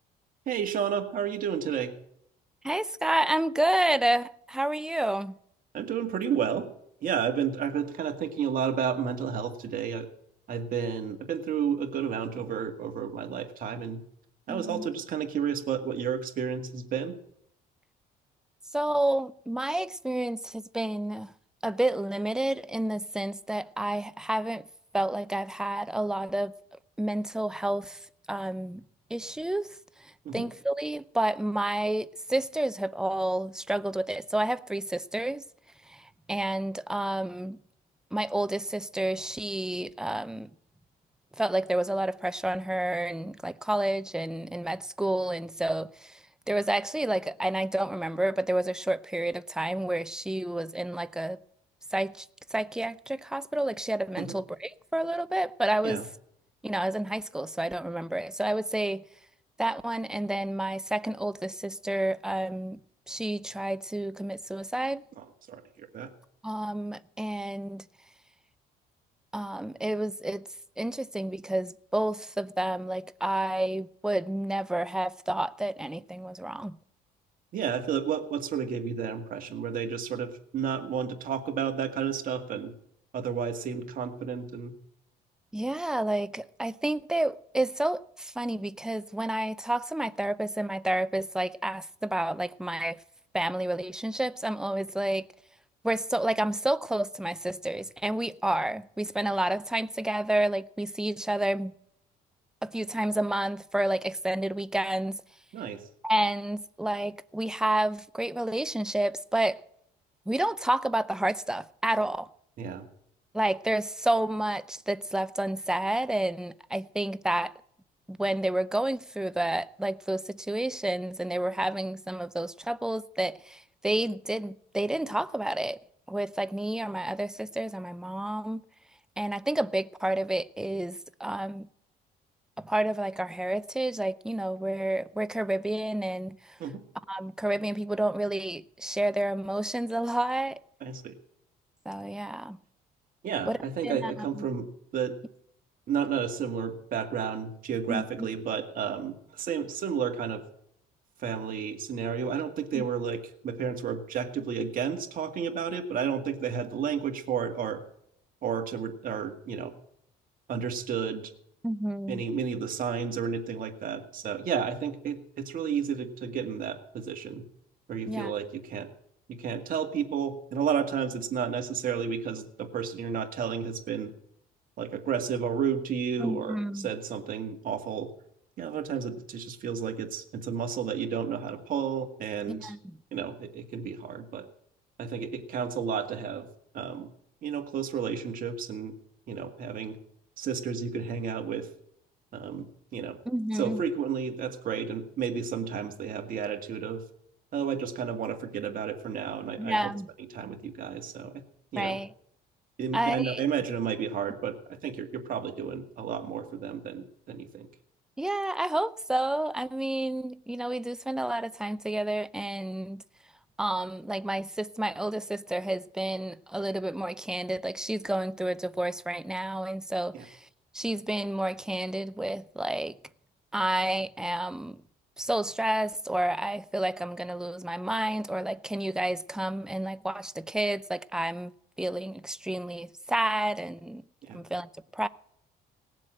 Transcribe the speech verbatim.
Hey, Shauna, how are you doing today? Hey Scott, I'm good. Uh, How are you? I'm doing pretty well. Yeah, I've been I've been kind of thinking a lot about mental health today. I, I've been I've been through a good amount over over my lifetime, and I was also hmm just kind of curious what what your experience has been. So, my experience has been a bit limited in the sense that I haven't felt like I've had a lot of mental health um, issues, Hmm. thankfully, but my sisters have all struggled with it. So, I have three sisters, and um, my oldest sister, she um, felt like there was a lot of pressure on her in like college and in med school. And so there was actually like, and I don't remember, but there was a short period of time where she was in like a psych psychiatric hospital. Like she had a mental Hmm. break for a little bit, but I Yeah. was, you know, I was in high school, so I don't remember it. So I would say that one. And then my second oldest sister, um, she tried to commit suicide. Oh, sorry to hear that. Um, and Um, it was it's interesting because both of them, like I would never have thought that anything was wrong. Yeah, I feel like what what sort of gave you that impression? Were they just sort of not one to talk about that kind of stuff and otherwise seemed confident and Yeah, like I think that it's so funny because when I talk to my therapist and my therapist like asks about like my family relationships, I'm always like, we're so like I'm so close to my sisters, and we are. We spend a lot of time together, like we see each other a few times a month for like extended weekends. nice? And like we have great relationships, but we don't talk about the hard stuff at all. Yeah. Like there's so much that's left unsaid. And I think that when they were going through that, like those situations and they were having some of those troubles that they did, they didn't talk about it with like me or my other sisters or my mom. And I think a big part of it is um, a part of like our heritage. Like, you know, we're we're Caribbean, and Mhm. um, Caribbean people don't really share their emotions a lot. I see. So yeah. What Yeah, I have think been I, I come um from the not not a similar background geographically, mhm, but um, same similar kind of family scenario. I don't think they were like my parents were objectively against talking about it, but I don't think they had the language for it or or to re- or you know understood mhm. many many of the signs or anything like that. So yeah, I think it, it's really easy to, to get in that position where you feel Yeah. like you can't you can't tell people, and a lot of times it's not necessarily because the person you're not telling has been like aggressive or rude to you or Mhm. said something awful. Yeah, a lot of times it, it just feels like it's it's a muscle that you don't know how to pull, and Yeah. you know it, it can be hard. But I think it, it counts a lot to have um, you know close relationships and you know having sisters you could hang out with um, you know so Mhm. frequently. That's great, and maybe sometimes they have the attitude of, oh, I just kind of want to forget about it for now, and I, I love Yeah. spending time with you guys. So you know Right. I know, I I imagine it might be hard, but I think you're you're probably doing a lot more for them than than you think. Yeah, I hope so. I mean, you know, we do spend a lot of time together, and um like my sis my older sister has been a little bit more candid. Like she's going through a divorce right now, and so Yeah. she's been more candid with like I am so stressed, or I feel like I'm gonna lose my mind, or like can you guys come and like watch the kids? Like I'm feeling extremely sad and Yeah. I'm feeling depressed.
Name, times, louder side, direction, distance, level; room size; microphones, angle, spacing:
voice 1, 0.5-1.9 5.7-6.7 7.0-10.1 10.5-14.0 14.5-17.2 30.2-30.4 54.2-54.4 55.8-56.0 65.2-66.1 77.5-82.7 83.1-84.7 105.5-105.8 112.6-112.9 136.6-136.8 140.8-141.1 143.2-145.1 145.9-150.4 151.2-157.8 158.4-159.7 160.5-161.3 162.1-167.4 167.9-168.9 169.3-174.1 174.8-178.1 178.6-182.7 183.1-184.5 185.0-186.5 186.7-187.1 187.4-188.9 189.3-190.0 190.4-191.7 192.3-193.2 193.5-197.0 197.5-199.8 200.3-201.4 201.7-202.0 202.8-207.7 220.1-220.3 234.2-234.4, right 7 dB, 55° right, 2.1 m, -32 dB
voice 2, 2.6-5.4 14.5-14.9 18.7-21.3 21.6-24.6 24.9-26.5 27.0-28.0 28.3-28.8 29.1-29.7 30.0-35.4 35.9-37.6 38.1-40.5 41.4-46.2 46.5-51.4 51.9-52.3 52.5-56.0 56.6-59.0 59.6-62.8 63.1-65.0 66.4-67.8 69.3-70.4 70.8-76.8 85.5-93.0 93.3-95.3 95.8-101.7 102.6-105.2 106.0-109.6 110.3-112.3 113.3-117.5 118.1-125.8 126.1-128.6 129.2-131.7 132.6-136.5 137.1-140.6 141.9-142.6 143.5-144.1 144.4-144.5 147.9-148.3 152.7-152.8 161.6-162.2 168.1-168.3 176.2-176.9 182.5-182.8 193.3-193.8 199.6-200.1 201.8-202.1 202.9-203.4 208.2-213.0 213.6-220.5 220.7-222.9 223.5-224.8 225.2-231.5 231.8-234.0 234.3-235.1, right 1 dB, 5° right, 0.6 m, -30 dB
18.5 x 7.6 x 7.6 m
cardioid pair, 110°, 17 cm